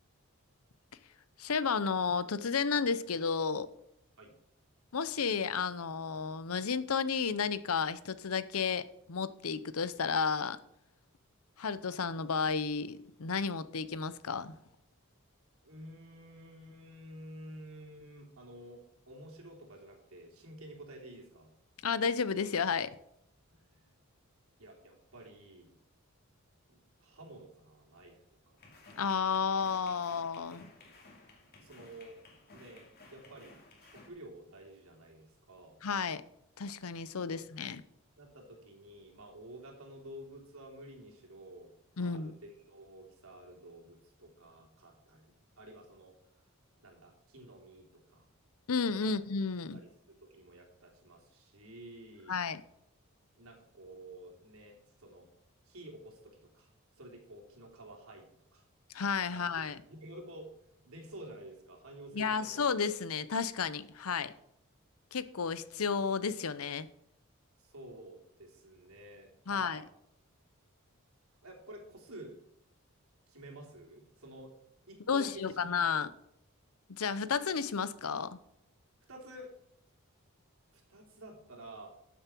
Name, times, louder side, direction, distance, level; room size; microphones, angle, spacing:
voice 1, 1.4-3.7 4.9-10.6 11.6-14.6 21.8-22.9 29.0-30.7 35.8-36.2 36.6-37.8 42.0-42.3 48.7-49.8 52.3-52.6 58.9-59.8 62.1-64.3 65.1-66.9 69.5-69.8 75.1-76.1 76.9-78.4, left 5 dB, 85° left, 0.7 m, -32 dB
voice 2, 15.6-21.5 23.5-23.9 24.6-25.7 26.7-28.2 28.5-28.6 31.6-32.2 32.5-32.8 33.1-35.7 37.3-37.4 38.2-41.7 42.0-45.2 45.6-46.1 46.8-48.2 49.0-49.2 49.7-52.4 53.4-55.3 55.7-56.7 57.0-58.6 59.3-59.5 59.9-60.5 60.8-62.7 67.6-69.8 71.4-72.4 73.3-74.5 74.9-75.7 79.1-79.6 80.7-81.9, right 1 dB, 75° right, 3.3 m, -51 dB
sound 1, 28.6-34.1, left 3 dB, 45° left, 2.5 m, -57 dB
13.0 x 7.2 x 4.5 m
head